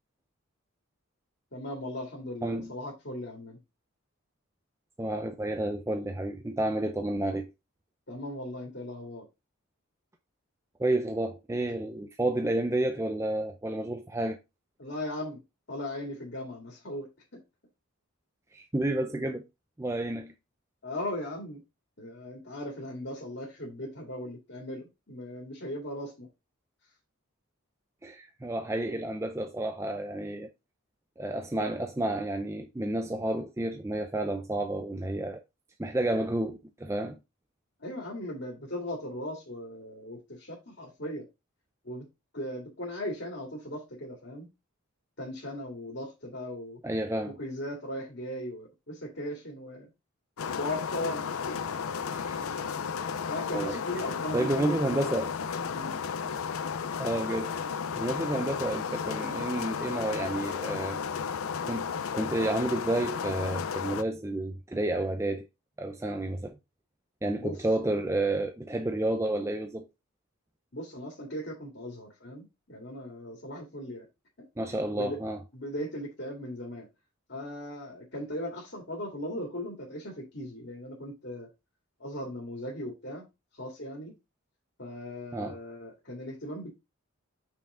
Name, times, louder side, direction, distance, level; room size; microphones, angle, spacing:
voice 1, 1.5-3.6 8.1-9.2 14.8-15.4 15.7-17.4 20.8-21.6 22.0-26.3 37.8-41.3 41.8-42.1 42.3-44.5 45.2-46.8 47.2-49.9 50.6-51.8 53.3-54.7 55.0-55.1 55.7-56.0 67.4-67.6 70.7-74.1 74.6-75.2 75.5-76.9 77.3-81.5 82.0-83.2 83.5-84.1 84.8-86.8, left 1 dB, 50° left, 2.1 m, -38 dB
voice 2, 2.4-2.7 5.0-7.5 10.8-14.4 18.5-19.4 19.8-20.3 28.0-30.5 31.2-35.4 35.8-37.2 46.8-47.4 52.1-52.4 53.5-53.8 54.3-55.3 57.0-57.5 58.0-61.0 61.6-65.5 65.8-66.6 67.2-69.9 74.6-75.4 85.3-85.5, right 1 dB, 10° right, 0.4 m, -30 dB
sound 1, 50.4-64.0, left 6 dB, 70° left, 0.4 m, -33 dB
5.7 x 4.5 x 3.6 m
head